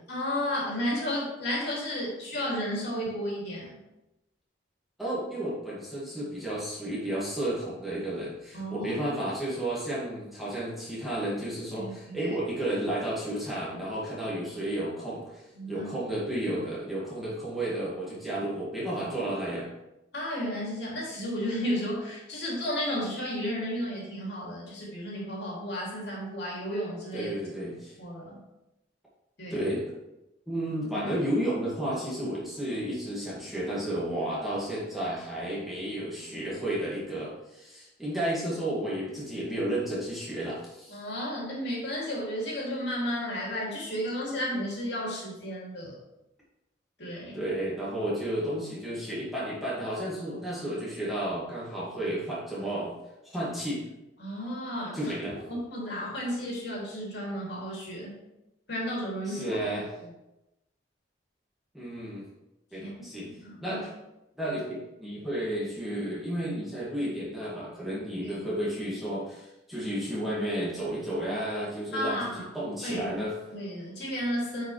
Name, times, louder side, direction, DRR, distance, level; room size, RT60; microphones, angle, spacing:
voice 1, 0.1-3.8 8.5-9.0 11.8-12.3 15.5-15.9 20.1-27.3 28.0-28.4 29.4-29.7 30.9-31.1 40.9-46.0 47.0-47.4 54.2-55.1 55.5-58.2 58.7-59.7 62.8-62.9 63.4-63.8 68.2-68.4 71.9-72.4 72.8-73.1 73.5-74.7, equal, 60° left, -4 dB, 2.7 m, -33 dB
voice 2, 5.0-19.7 27.1-27.9 29.5-29.8 30.5-41.0 47.3-52.9 53.2-53.8 54.9-55.4 59.3-59.9 61.7-62.3 62.7-63.3 63.6-63.9 64.4-73.3, right 1 dB, ahead, -8 dB, 1.9 m, -32 dB
9.5 x 5.1 x 3.3 m, 0.95 s
head